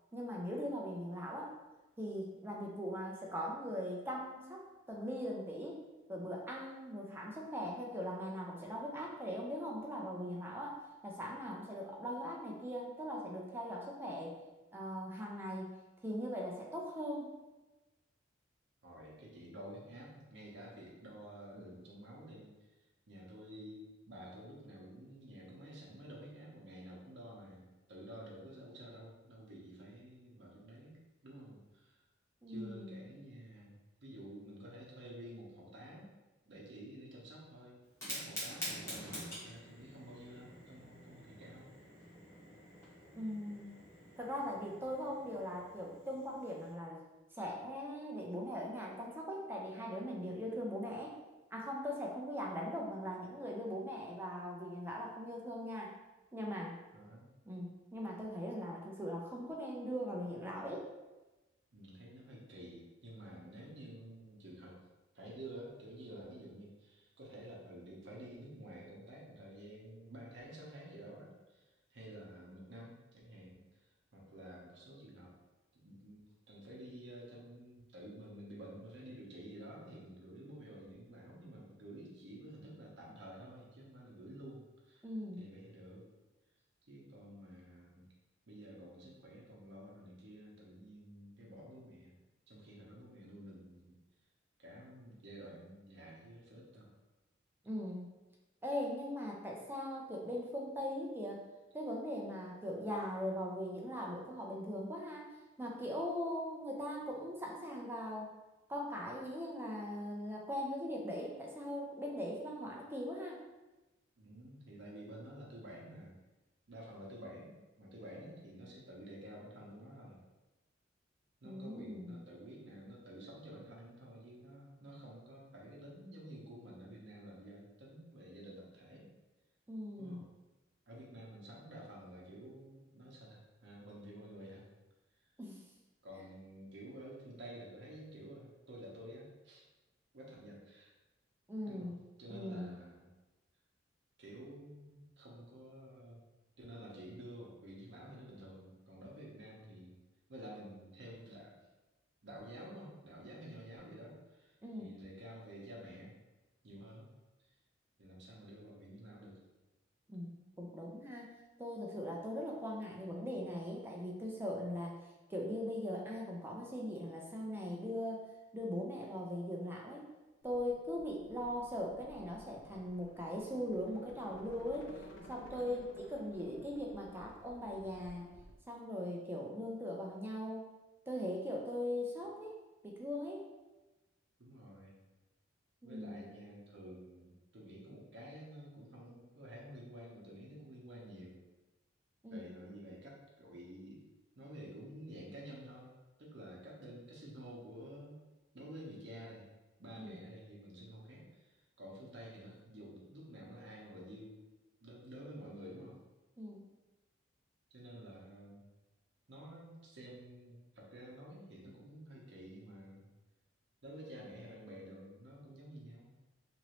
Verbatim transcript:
Nhưng mà nếu đi vào bệnh viện lão á, thì làm dịch vụ mà sẽ có người chăm sóc từng ly từng tí, rồi bữa ăn, rồi khám sức khỏe theo kiểu là ngày nào cũng sẽ đo huyết áp. Cái đấy ông biết không? Tức là vào bệnh viện lão á, là sáng nào cũng sẽ được đo huyết áp này kia, tức là sẽ được theo dõi sức khỏe uh, hàng ngày, thì như vậy là sẽ tốt hơn. Rồi cái chuyện đo huyết áp, ngay cả việc đo đường trong máu đi, nhà tôi, bà tôi lúc nào cũng, nhà có máy sẵn máy đo huyết áp, một ngày nào cũng đo, mà tự đo được có sao sao đâu, đâu vì gì phải vào trong đấy, đúng không? Ừ. Chưa kể nha, ví dụ mình có thể thuê riêng một hộ tá để chỉ để chăm sóc thôi. Giá hộ tá thì không bao nhiêu đâu, không có gì đâu. Ừ. Thật ra tại vì tôi với ông đều là kiểu chung quan điểm rằng là sẽ để bố mẹ ở nhà chăm sóc ấy, tại vì hai đứa mình đều yêu thương bố mẹ. À không, tôi sẽ không có dám đánh đồng rằng là những người đưa bố mẹ vào vì mình đã là không yêu thương nha. Nhưng mà ừ, nhưng mà tôi thấy là thực sự là không có nên đưa vào bệnh viện lão ấy. Mình thấy nó hơi kỳ, nhưng mà nếu như trường hợp phải đưa kiểu như là ví dụ như có thể là mình phải đi nước ngoài công tác thời gian ba tháng sáu tháng gì đó, hay là một năm chẳng hạn, hoặc là một số trường hợp cần phải đi trong tự mà mình bị bệnh phải đi điều trị gì đó thì mình gửi bố mẹ vào bệnh viện lão, nhưng mà mình gửi chỉ với hình thức là tạm thời thôi chứ không phải là gửi luôn. Ừ. Thì vậy được, chứ còn mà bây giờ còn sức khỏe còn lo này kia tự nhiên cái bỏ bố mẹ, trong khi là bố mẹ luôn mình cả giai đoạn dài chứ phải ít đâu. Ừ. Ê, nhưng mà tại sao kiểu bên phương Tây ấy kìa, cái vấn đề mà kiểu già rồi vào về những là một câu hỏi bình thường quá ha, mà kiểu người ta cũng sẵn sàng vào con cái, dĩ nhiên là, là quen với cái việc đấy. Tại sao bên đấy cái văn hóa nó kỳ quá ha? Ừ, thì tại vì bên đó là tư bản mà, đa phần là tư bản, mà tư bản thì nó sẽ tự đề cao bản thân của nó thôi, nó Ừ. có quyền nó tự quyết nào nó tự sống cho bản thân nó thôi, chứ nó nó không có phải cái tính giống như của mình ở Việt Nam là gia tính về gia đình tập thể, Ừ. đúng không? Ở Việt Nam mình sống đa phần là kiểu nói sao ta, à, mình vì mọi người à, còn kiểu ở phương Tây là tôi thấy kiểu tôi là tôi á, quá thật nha, Ừ. đúng không? Cho Ừ. nên là kiểu không có, cho nên là chuyện đưa viện dưỡng lão thì nó bình thường, còn đối với Việt Nam thì với lại mình theo đạo, đạo giáo đúng không, đạo giáo hay nho giáo gì đó Ừ. thì đề cao về cha mẹ nhiều hơn, thì làm sao mà đưa vào viện dưỡng lão được. Ừ, cũng đúng ha. Tôi thực sự là tôi rất là quan ngại cái vấn đề này ấy, tại vì tôi sợ là kiểu như bây giờ ai cũng có cái suy nghĩ rằng là sau này đưa đưa bố mẹ vào viện dưỡng lão ấy, tôi cứ bị lo sợ cái này nó sẽ thành một cái xu hướng, một cái trào lưu ấy. Xong tôi chỉ cần nghĩ đến cái việc mà các ông bà già xong rồi kiểu nương tựa vào nhau, tôi thấy kiểu tôi sốc ấy, bị thương ấy. Đúng rồi, Ừ. với lại nha, thường tôi nghĩ có một cái nó cũng không có thể không liên quan, mà tôi nghĩ nó cũng liên quan nhiều Ừ. về là gì, về cách gọi, nói về cũng dạng cá nhân thôi, tức là cách đơn cách xưng hô của đối với người cha đây, ba Ừ. mẹ đây thì mình xưng hô khác, còn phương Tây thì nó dùng lúc nào cũng là ai hoặc là you đối, đối với mọi người, đúng không? Ừ. Cho nên là nó xem, thật ra nói thì nó cũng hơi kỳ, nhưng mà đối với cha mẹ hay bạn bè đồ nó cũng giống như nhau.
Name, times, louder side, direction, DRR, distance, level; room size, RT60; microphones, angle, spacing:
voice 1, 0.1-1.5 2.0-5.8 6.1-14.4 14.7-17.3 32.4-33.1 43.1-43.8 44.2-47.0 47.3-51.2 51.5-55.9 56.3-56.8 57.5-60.9 85.0-85.5 97.6-98.1 98.6-101.5 101.7-108.3 108.7-113.4 121.4-122.2 129.7-130.2 135.4-135.6 141.5-142.0 142.3-142.7 154.6-154.9 160.1-161.3 161.6-164.9 165.3-168.2 168.5-170.1 170.4-178.3 178.7-180.6 181.1-183.5 185.8-186.4 192.2-192.5 200.0-200.2 206.4-206.6, equal, 10° right, -2 dB, 0.4 m, -40 dB
voice 2, 18.8-32.0 32.5-33.8 34.0-36.1 36.5-41.7 56.9-57.3 61.7-64.8 65.1-75.3 75.7-85.1 85.4-86.0 86.9-88.0 88.5-92.1 92.5-94.0 94.6-96.9 114.2-116.1 116.7-120.2 121.4-129.1 130.0-130.2 130.9-134.6 136.0-139.7 140.1-140.9 141.7-141.9 142.2-143.1 144.2-146.2 146.6-149.9 150.3-151.6 152.2-156.1 156.6-157.1 158.0-159.4 184.4-185.0 185.8-191.4 192.3-194.0 194.4-195.9 196.2-198.2 198.5-199.5 199.8-204.4 204.8-206.0 207.7-208.6 209.3-213.0 213.8-216.1, right 1 dB, 60° right, -3 dB, 0.8 m, -51 dB
Fire, 37.8-46.7, equal, 15° left, 1.1 m, -48 dB
sound 1, 170.4-178.6, left 1 dB, 70° left, 0.4 m, -56 dB
2.9 x 2.6 x 3.0 m, 1.1 s
head